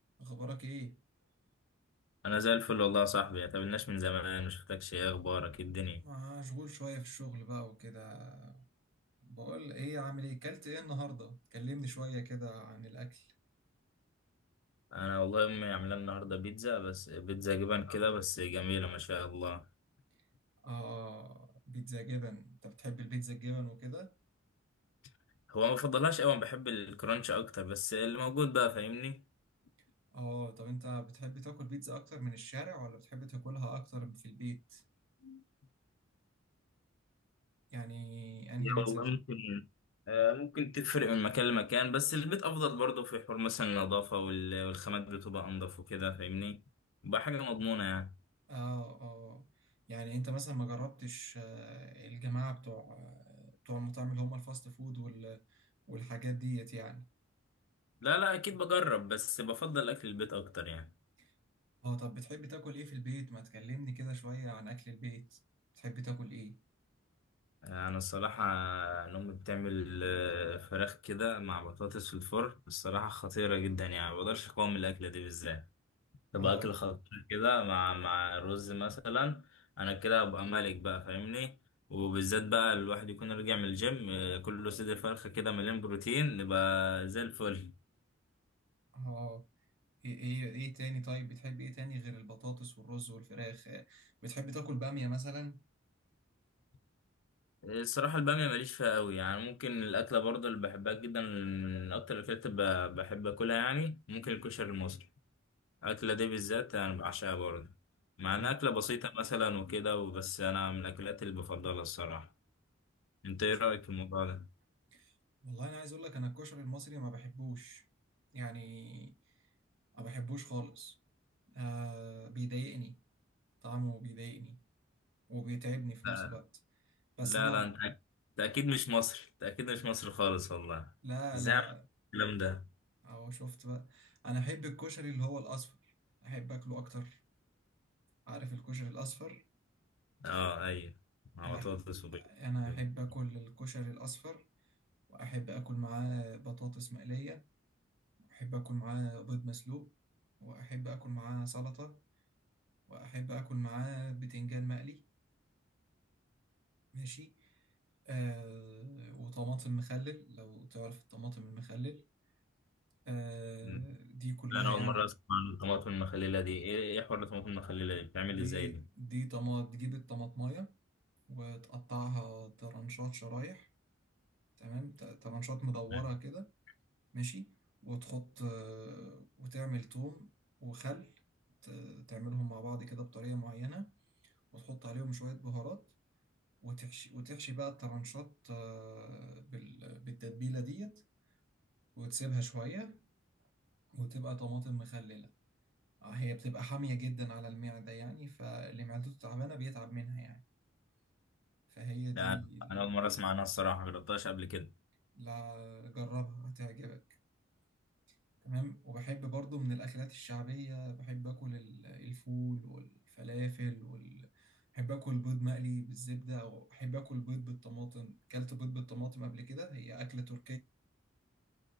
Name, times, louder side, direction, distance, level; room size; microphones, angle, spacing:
voice 1, 0.2-1.0 6.0-8.6 9.2-13.3 20.6-24.1 30.1-34.8 37.7-39.1 48.5-49.5 49.9-57.1 61.8-65.4 65.7-66.6 76.4-76.7 88.9-89.4 90.0-95.6 108.3-108.5 113.5-113.6 114.9-115.1 115.4-117.8 118.3-119.2 119.9-120.9 121.5-123.0 123.6-124.6 125.3-126.5 127.2-127.7 131.0-131.8 133.0-135.8 136.2-137.2 138.3-139.4 141.4-141.7 142.2-144.4 145.1-147.4 148.2-149.9 150.4-152.0 152.9-155.0 156.9-157.5 158.1-162.0 163.1-165.1 168.3-170.7 171.3-173.7 174.6-176.5 177.1-177.6 177.8-180.3 180.6-181.2 181.6-183.9 184.2-185.9 186.6-191.0 192.0-193.0 193.9-195.3 196.0-200.4 201.7-202.9 205.1-207.0 208.4-220.6, right 2 dB, 75° right, 0.9 m, -41 dB
voice 2, 2.2-6.0 14.9-19.6 25.5-29.2 35.2-35.4 38.6-39.7 40.1-46.6 47.0-48.1 58.0-60.9 67.6-75.6 76.3-79.4 79.8-81.5 81.9-87.7 97.6-105.1 105.8-107.7 108.2-112.3 113.2-114.4 126.0-126.4 127.2-127.9 128.4-130.9 131.3-131.7 132.1-132.6 140.2-140.9 141.3-142.2 142.7-142.8 163.6-163.8 164.5-168.8 175.9-176.0 202.1-202.4 202.7-204.7, left 6 dB, 85° left, 0.6 m, -35 dB
4.2 x 2.8 x 2.5 m
head